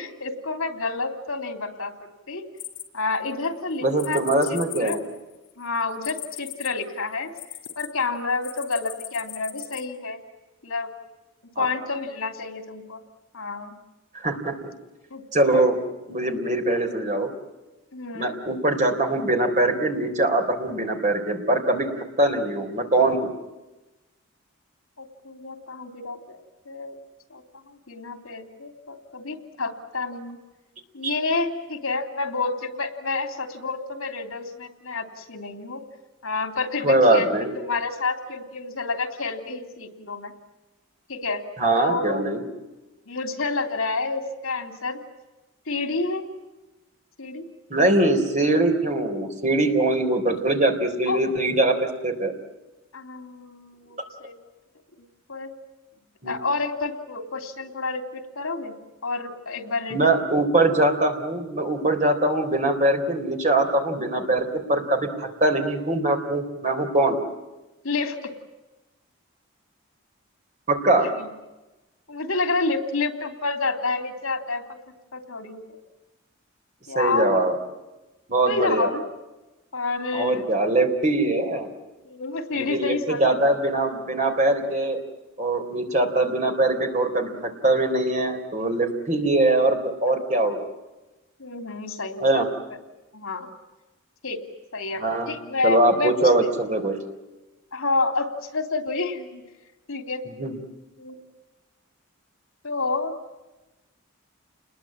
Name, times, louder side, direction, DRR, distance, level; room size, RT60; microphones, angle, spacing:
voice 1, 0.0-1.9 2.3-2.4 2.9-5.0 5.6-7.3 7.8-10.2 10.6-10.9 11.6-13.0 13.3-13.7 15.1-15.2 17.9-18.4 25.0-27.0 27.3-30.4 30.9-35.8 36.2-40.3 41.1-41.4 41.8-42.2 43.1-45.0 45.7-46.2 47.2-47.4 51.1-51.2 52.9-54.4 55.3-55.5 56.3-58.8 59.0-60.1 67.8-68.3 71.0-71.3 72.1-74.6 75.1-75.8 76.9-77.5 78.5-79.0 79.7-80.7 82.0-83.5 91.4-92.5 93.1-93.5 94.2-94.4 94.7-96.3 97.7-99.4 99.9-100.2 101.0-101.2 102.6-103.1, left 3 dB, 75° left, 6 dB, 3.1 m, -29 dB
sound 1, 2.6-3.4 4.0-7.9 8.4-9.8, left 14 dB, 55° left, 3.4 m, -37 dB
voice 2, 3.8-5.0 11.6-11.7 14.1-14.6 15.3-15.8 16.1-17.3 18.1-23.3 31.0-31.1 36.8-37.6 41.6-42.4 47.7-51.8 52.0-52.3 56.2-56.3 59.9-67.2 70.7-71.1 76.9-77.6 78.3-78.9 80.1-81.7 82.6-85.0 85.4-87.3 87.6-90.7 92.2-92.5 95.0-95.4 95.6-97.0 100.4-100.5, right 2 dB, 35° right, 5 dB, 3.8 m, -22 dB
30.0 x 21.5 x 8.7 m, 1.1 s
head